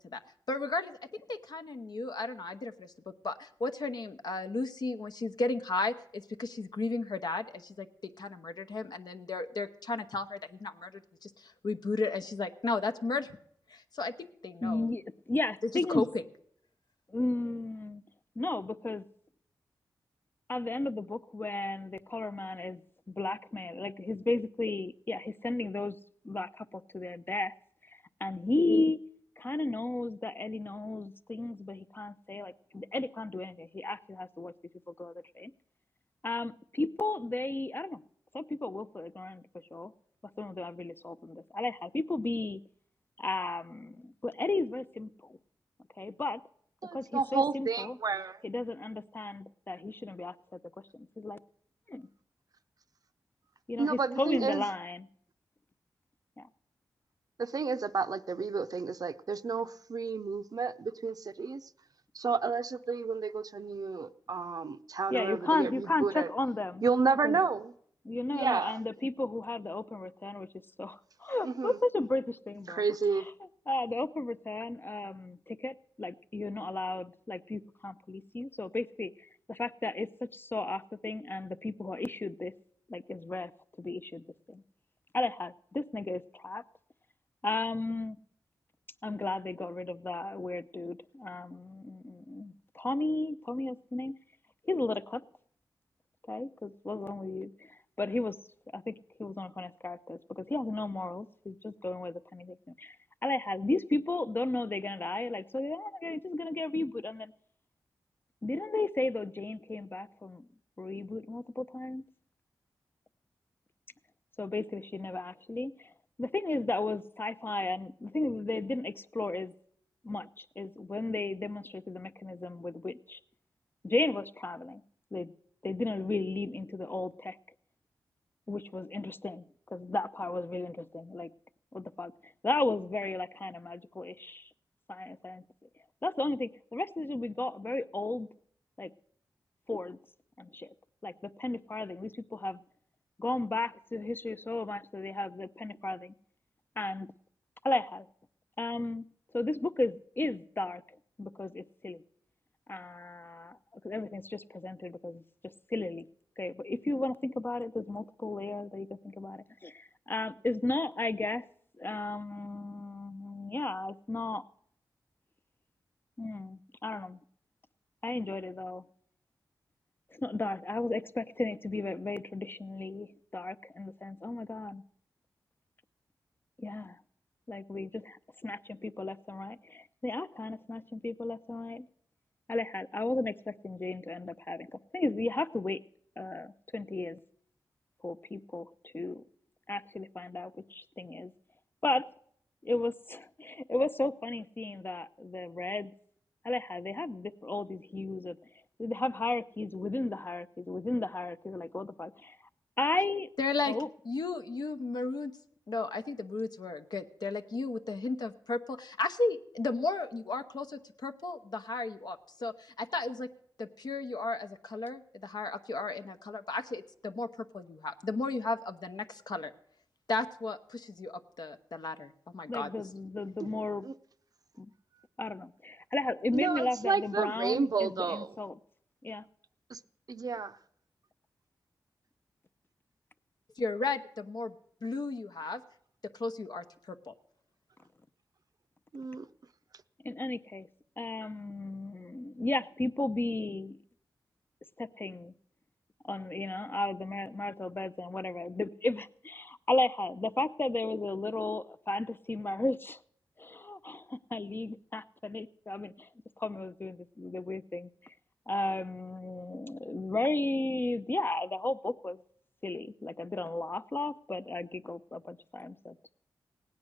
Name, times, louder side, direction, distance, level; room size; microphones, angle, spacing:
voice 1, 0.5-1.0 1.3-2.9 3.2-7.9 8.2-13.4 13.7-14.9 15.9-16.1 203.4-203.7 204.0-205.3 205.7-213.3 213.6-217.3 217.5-219.5 220.1-222.7 233.6-234.5 234.8-235.6 236.1-237.1, left 3 dB, 60° left, 0.9 m, -34 dB
voice 2, 14.6-16.0 17.1-18.0 18.4-19.0 20.5-26.0 26.2-27.5 27.9-29.0 29.4-34.5 34.9-35.5 36.2-38.0 38.3-39.4 39.7-39.9 40.4-42.6 43.2-45.4 46.0-46.4 46.9-48.0 48.4-50.6 50.9-51.4 51.9-52.1 53.7-55.1 56.4-56.5 65.1-66.8 67.2-67.4 68.0-70.5 70.8-72.8 73.1-82.5 82.9-83.5 83.8-84.6 85.1-86.6 87.4-88.2 89.0-94.1 94.6-95.2 96.3-98.4 98.7-103.0 103.2-107.3 108.4-110.5 110.8-112.0 114.4-115.9 116.2-119.5 120.0-123.2 123.8-124.8 125.1-125.3 125.6-127.4 128.5-131.3 131.7-134.5 134.9-135.4 136.0-138.3 138.8-138.9 139.7-140.0 140.4-140.7 141.0-142.6 143.2-146.1 146.8-147.1 147.6-148.1 148.6-152.0 152.7-156.1 156.4-161.5 161.8-164.4 166.2-167.2 168.0-168.8 170.1-174.8 176.6-177.0 177.5-181.9 182.5-184.7 184.9-185.8 186.2-187.2 188.0-189.2 189.7-191.3 191.8-192.1 192.6-195.9 196.4-198.4 198.8-202.4 202.8-203.3 203.6-203.9 222.5-223.9 224.6-224.7 225.2-228.6 229.0-229.2 240.0-240.7 241.0-243.8 244.8-245.3 246.0-253.0 253.4-256.1 256.4-258.1 258.5-262.2 262.6-266.0, left 2 dB, 25° left, 0.6 m, -34 dB
voice 3, 46.8-48.4 53.8-54.6 57.4-61.6 62.1-66.3 66.8-67.7 68.3-68.7 71.4-71.8 72.7-73.3 223.9-224.0 226.3-228.3 229.7-229.8 230.1-230.5 238.9-239.3, right 4 dB, 50° right, 0.6 m, -31 dB
17.0 x 9.5 x 6.4 m
cardioid pair, 75°, 8 cm